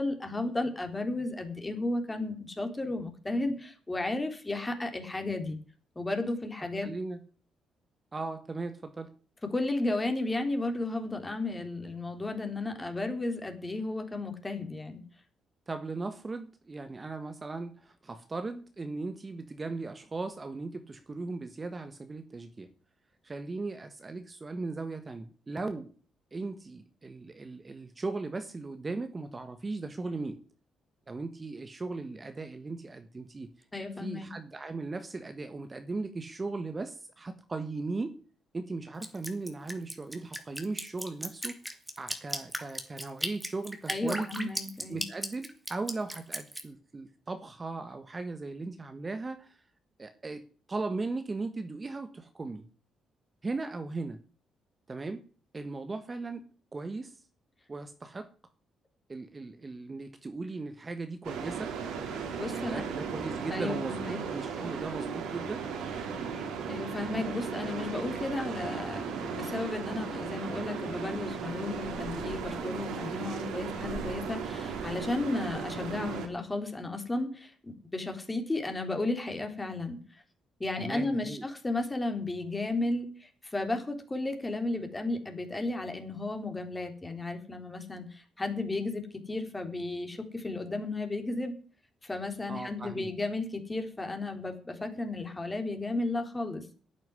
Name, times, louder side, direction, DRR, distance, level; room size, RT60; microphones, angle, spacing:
voice 1, 0.0-5.6 6.0-6.9 9.5-15.0 33.7-34.3 43.9-45.0 62.3-62.8 63.5-64.2 66.7-80.0 80.6-91.6 92.0-96.6, left 2 dB, 20° left, 5 dB, 3.6 m, -34 dB
voice 2, 6.8-7.2 8.1-9.1 15.7-22.7 23.2-25.9 26.3-30.4 31.1-33.5 34.0-38.1 38.5-44.5 44.9-49.6 50.0-52.6 53.4-54.2 54.9-55.2 55.5-56.4 56.7-57.2 57.7-58.3 59.1-61.7 62.5-65.7 80.8-81.4 92.5-93.1, right 3 dB, 25° right, 9 dB, 1.5 m, -37 dB
Drip, 39.0-46.6, equal, ahead, 2.6 m, -36 dB
Summer Beach Storm, 61.2-76.3, right 6 dB, 90° right, 3.8 m, -36 dB
11.0 x 9.2 x 9.6 m, 0.40 s
cardioid pair, 90°, 0 cm